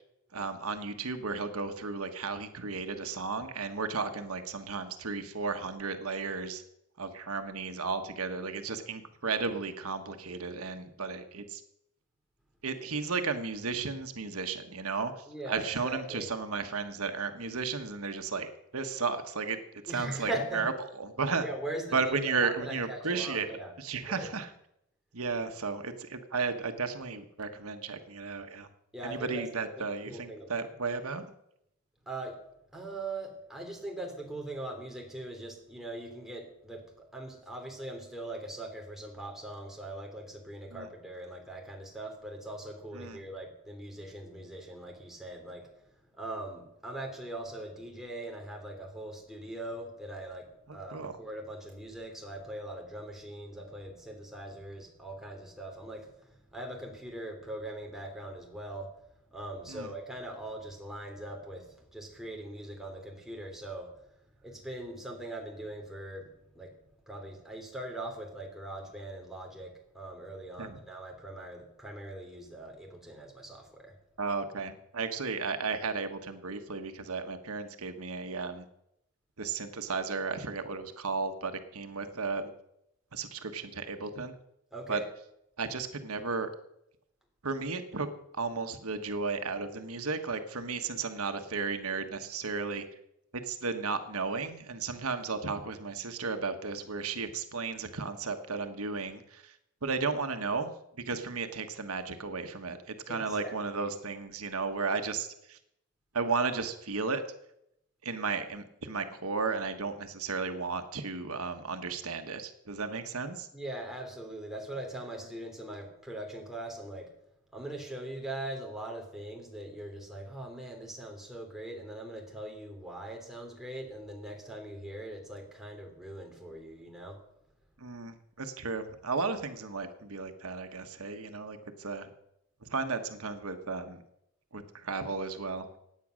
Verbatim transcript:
um, on YouTube where he'll go through like how he created a song, and we're talking like sometimes three, four hundred layers of harmonies all together. Like it's just incredibly complicated, and but it, it's it. He's like a musician's musician, you know. Yeah, I've shown exactly. him to some of my friends that aren't musicians, and they're just like, "This sucks." Like it, it sounds like terrible, but yeah, where's the but when you're when you appreciate it, yeah. Yeah, so it's it, I I definitely recommend checking it out. Yeah. Yeah. Anybody that uh, you cool think that way about? Uh, uh, I just think that's the cool thing about music too. Is just you know you can get the. I'm obviously I'm still like a sucker for some pop songs, so I like like Sabrina mm. Carpenter and like that kind of stuff. But it's also cool mm. to hear like the musician's musician, like you said. Like, um, I'm actually also a D J, and I have like a whole studio that I like. Uh, oh. record a bunch of music, so I play a lot of drum machines, I play synthesizers, all kinds of stuff. I'm like, I have a computer programming background as well, um, so mm. it kind of all just lines up with just creating music on the computer. So it's been something I've been doing for like probably, I started off with like GarageBand and Logic um, early on, mm. but now I primarily primarily use the Ableton as my software. Oh, okay. Actually, I, I had Ableton briefly because I, my parents gave me a um, this synthesizer, I forget what it was called, but it came with a, a subscription to Ableton. Okay. But I just could never, for me, it took almost the joy out of the music. Like for me, since I'm not a theory nerd necessarily, it's the not knowing. And sometimes I'll talk with my sister about this where she explains a concept that I'm doing, but I don't want to know because for me, it takes the magic away from it. It's kind of like one of those things, you know, where I just, I want to just feel it in my in, in my core, and I don't necessarily want to um, understand it. Does that make sense? Yeah, absolutely. That's what I tell my students in my production class. I'm like, I'm going to show you guys a lot of things that you're just like, oh man, this sounds so great, and then I'm going to tell you why it sounds great, and the next time you hear it, it's like kind of ruined for you, you know? Mm, that's true. A lot of things in life can be like that, I guess. Hey, you know, like it's a, I find that sometimes with um, with travel as well.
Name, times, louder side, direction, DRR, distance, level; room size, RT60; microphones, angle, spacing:
voice 1, 0.3-6.6 7.0-11.6 12.6-18.5 18.7-19.6 19.8-20.7 21.0-21.4 21.9-23.5 23.8-24.5 25.1-28.7 29.0-31.3 40.7-40.9 42.9-43.2 50.7-51.1 59.7-59.9 70.6-70.8 74.2-78.6 79.4-82.5 83.1-84.3 84.9-85.0 85.6-86.5 87.4-88.1 88.3-92.9 93.5-99.5 99.8-100.7 101.1-105.6 106.1-107.2 108.0-113.5 127.8-132.1 132.7-134.0 134.5-135.7, right 4 dB, 85° right, 7 dB, 1.3 m, -34 dB
voice 2, 15.3-16.3 19.9-20.6 21.4-23.8 24.1-24.3 28.9-29.4 29.8-30.5 32.1-32.4 32.7-58.9 59.3-63.9 64.4-66.7 67.1-74.0 84.7-85.1 103.1-103.5 113.5-117.1 117.5-127.2, right 1 dB, ahead, 0 dB, 3.0 m, -41 dB
16.0 x 9.5 x 6.4 m, 0.78 s
head